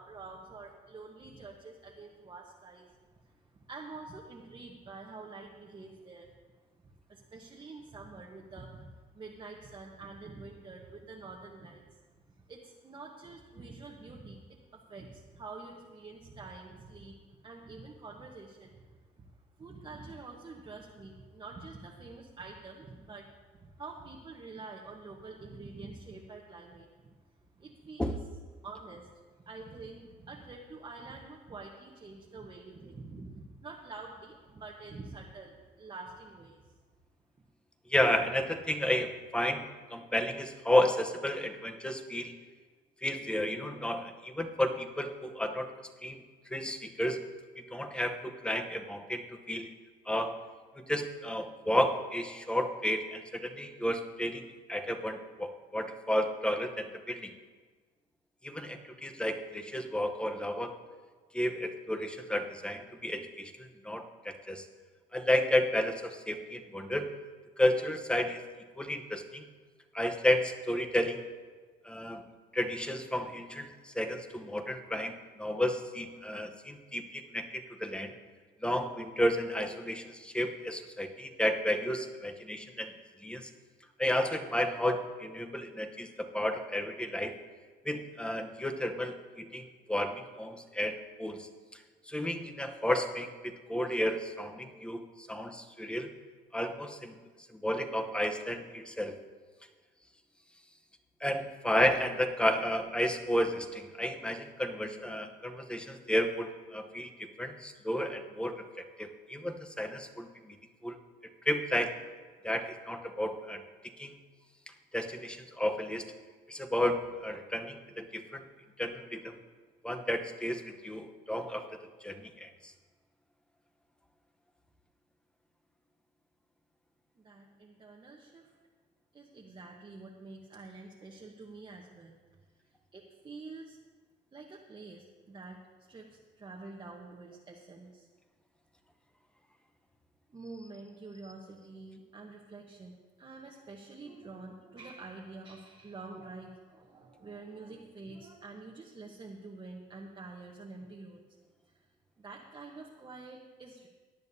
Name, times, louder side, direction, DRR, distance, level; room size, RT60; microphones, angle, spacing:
voice 1, 0.0-2.8 3.7-6.3 7.1-11.8 12.5-14.4 14.7-18.8 19.2-19.3 19.6-23.3 23.5-27.1 27.5-28.2 28.6-29.1 29.5-36.6 127.2-128.5 129.1-132.1 132.9-133.8 134.3-135.6 135.9-138.1 140.3-151.2 152.2-153.9, right 3 dB, 25° right, -1 dB, 1.1 m, -47 dB
voice 2, 37.9-42.3 43.0-45.7 46.0-46.2 46.5-47.2 47.6-49.7 50.1-50.3 50.8-57.3 58.4-60.8 61.3-64.7 65.1-67.1 67.6-68.4 68.8-69.4 69.9-71.2 71.8-72.2 72.5-78.1 78.6-83.5 84.0-87.4 87.8-91.5 92.1-96.1 96.5-97.1 97.5-99.2 101.2-110.6 110.8-111.0 111.4-112.0 112.4-113.6 114.0-114.2 114.9-116.1 116.5-118.4 118.8-119.4 119.8-122.7, left 1 dB, 5° left, 6 dB, 0.9 m, -32 dB
17.5 x 10.5 x 2.8 m, 1.4 s
cardioid pair, 110°, 17 cm